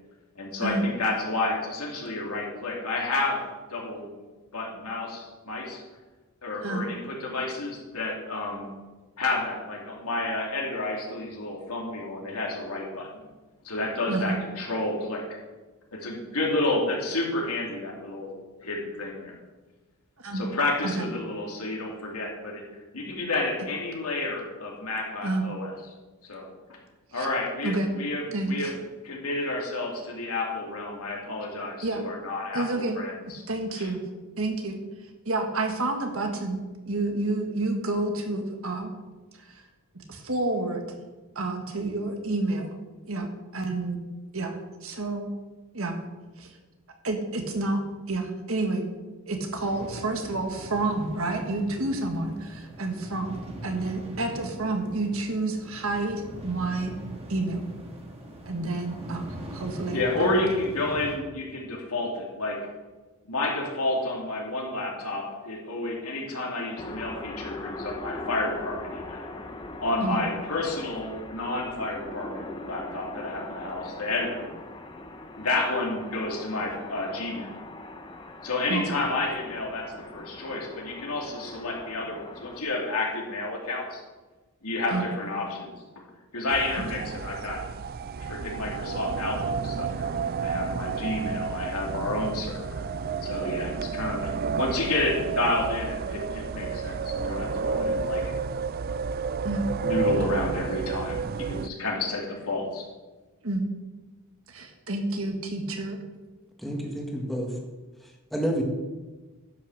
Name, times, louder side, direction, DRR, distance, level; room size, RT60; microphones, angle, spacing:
voice 1, 0.4-3.4 3.7-4.1 4.5-5.8 6.4-8.7 9.2-13.1 13.6-15.2 15.9-18.3 18.6-19.3 20.3-22.6 22.9-25.7 26.2-26.8 27.1-28.8 29.0-33.4 33.8-33.9 59.9-62.6 63.3-69.2 69.8-74.5 75.4-77.6 78.4-84.0 84.6-85.7 86.3-87.6 88.2-92.8 93.2-98.2 99.8-102.8, left 2 dB, 80° left, -1 dB, 2.6 m, -30 dB
voice 2, 14.1-14.4 20.2-20.5 20.8-21.1 25.2-25.4 27.1-27.3 27.6-27.9 28.3-28.5 31.8-32.0 32.5-33.0 33.5-34.0 34.4-34.8 35.2-36.6 36.9-38.9 40.1-40.8 41.3-42.7 43.0-44.0 44.3-44.5 44.8-45.3 45.7-45.9 46.4-46.5 47.0-47.8 48.1-48.9 49.3-53.4 53.6-56.9 57.3-57.6 58.4-60.4 70.0-70.2 78.7-78.9 84.9-85.1 99.4-99.6 103.4-103.6 104.5-106.0, right 2 dB, 65° right, 4 dB, 1.6 m, -29 dB
sound 1, 49.6-61.2, right 1 dB, 25° right, 1.5 m, -42 dB
sound 2, 66.8-82.6, left 2 dB, 20° left, 0.7 m, -41 dB
sound 3, 86.5-101.7, right 5 dB, 40° right, 0.3 m, -31 dB
voice 3, 106.6-107.5 108.3-108.6, equal, ahead, -1 dB, 1.6 m, -29 dB
11.0 x 6.1 x 6.3 m, 1.2 s
head